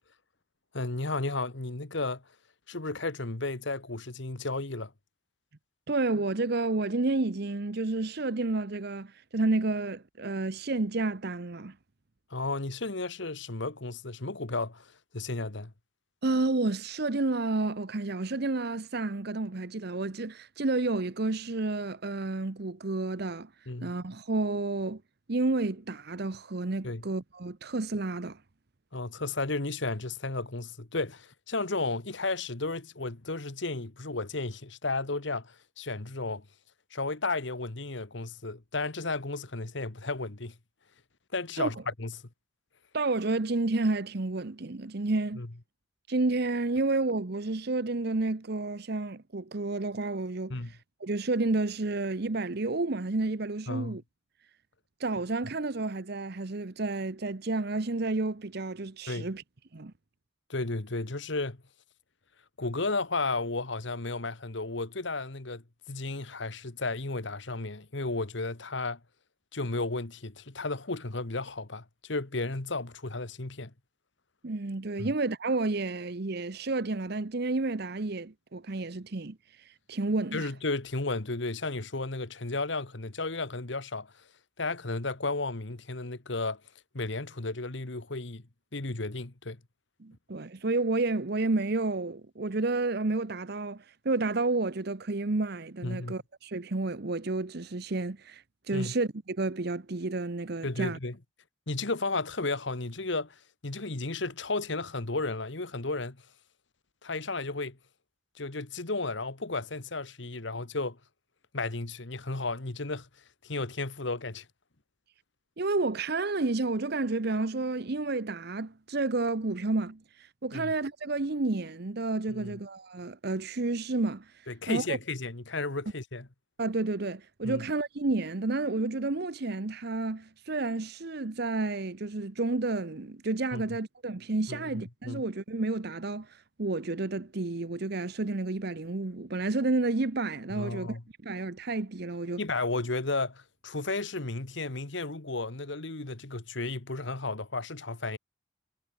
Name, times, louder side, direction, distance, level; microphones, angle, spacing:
voice 1, 0.7-2.2 2.7-4.9 12.3-14.9 15.1-15.7 23.7-23.9 26.8-27.0 28.9-36.4 36.9-40.5 41.3-42.1 45.3-45.5 50.5-50.7 53.7-54.0 59.1-59.3 60.5-61.6 62.6-69.0 69.5-73.7 75.0-75.1 80.3-84.1 84.6-86.6 86.9-88.4 88.7-89.6 95.8-96.1 98.7-98.9 100.6-101.2 101.7-106.2 107.0-107.8 108.4-111.0 111.5-113.1 113.4-114.4 120.5-120.7 122.3-122.6 124.5-126.3 127.4-127.6 133.5-133.6 134.5-135.2 140.5-141.0 142.4-148.2, left 3 dB, 60° left, 1.6 m, -33 dB
voice 2, 5.9-11.7 16.2-23.5 23.8-25.0 25.3-28.4 41.6-41.7 42.9-45.4 46.1-54.0 55.0-59.4 59.7-59.9 74.4-80.5 90.0-101.0 115.6-125.0 126.6-141.0 141.2-142.4, right 2 dB, 50° right, 0.9 m, -30 dB
head